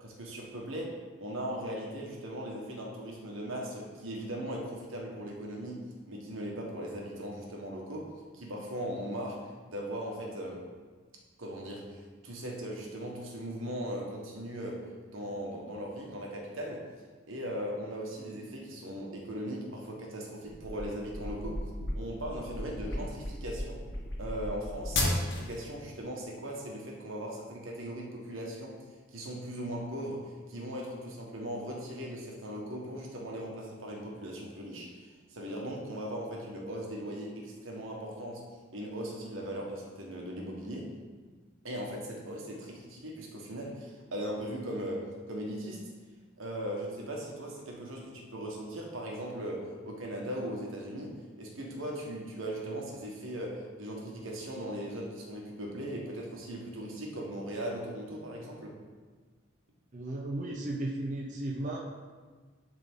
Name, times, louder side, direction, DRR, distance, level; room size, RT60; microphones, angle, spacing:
voice 1, 0.0-10.6 11.4-16.9 17.3-21.6 22.0-23.8 24.2-28.8 29.1-38.5 38.7-40.9 41.6-45.8 46.4-58.8, equal, 80° right, -1 dB, 1.4 m, -39 dB
sound 1, 20.5-25.6, left 1 dB, 60° left, 1.1 m, -34 dB
voice 2, 59.9-61.8, right 1 dB, 35° right, -2 dB, 0.6 m, -35 dB
11.0 x 3.7 x 3.7 m, 1.4 s
head